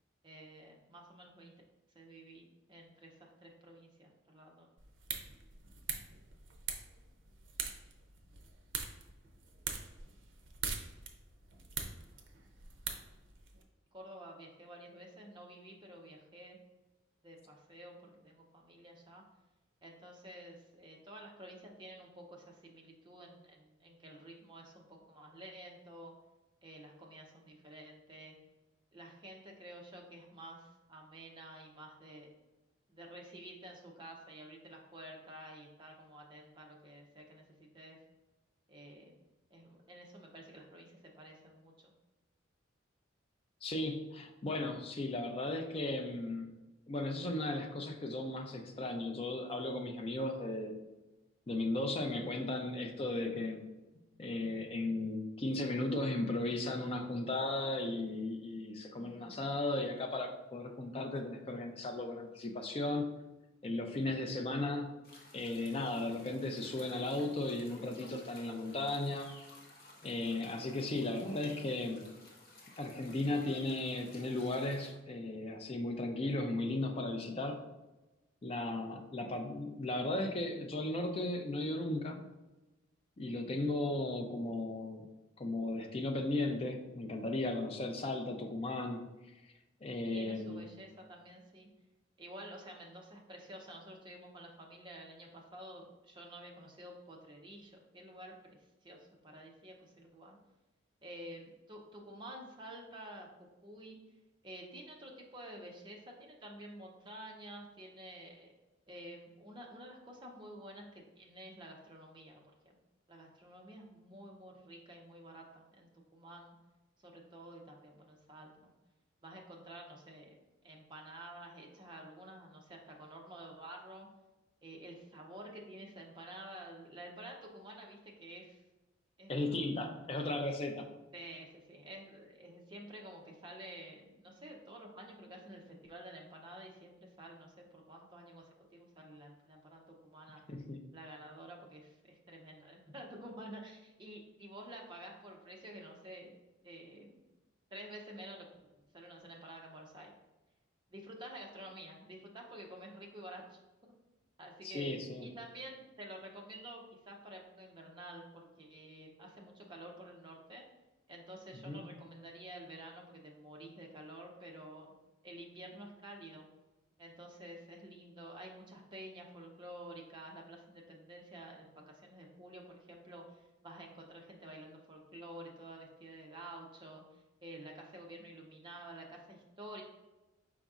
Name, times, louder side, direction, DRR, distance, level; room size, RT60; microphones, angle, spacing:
voice 1, 0.2-1.5 1.9-4.7 13.9-16.6 17.2-19.2 19.8-26.1 26.6-28.3 28.9-32.3 32.9-38.0 38.7-39.2 39.5-41.9 59.0-59.4 90.1-91.7 92.2-100.4 101.0-103.3 103.6-104.0 104.4-108.5 108.9-112.8 113.1-116.5 117.0-118.7 119.2-120.4 120.6-124.1 124.6-128.6 129.2-129.7 130.2-130.3 131.1-140.4 140.9-146.3 146.6-147.2 147.7-148.5 148.9-150.1 150.9-153.9 154.4-160.7 161.1-165.0 165.2-166.4 167.0-179.8, right 1 dB, 25° right, 0 dB, 0.6 m, -51 dB
sound 1, 4.8-13.6, right 6 dB, 70° right, 0.6 m, -44 dB
voice 2, 43.6-46.5 46.9-50.8 51.5-53.6 54.2-63.1 63.6-64.9 65.3-69.3 70.0-72.1 72.8-77.6 78.4-82.3 83.2-85.1 85.4-89.0 89.8-90.7 129.3-130.9 140.5-140.8 154.6-155.3 161.6-161.9, left 2 dB, 30° left, 4 dB, 0.4 m, -36 dB
sound 2, 65.0-75.0, left 2 dB, 45° left, 0.9 m, -56 dB
4.7 x 4.0 x 2.4 m, 1.1 s
head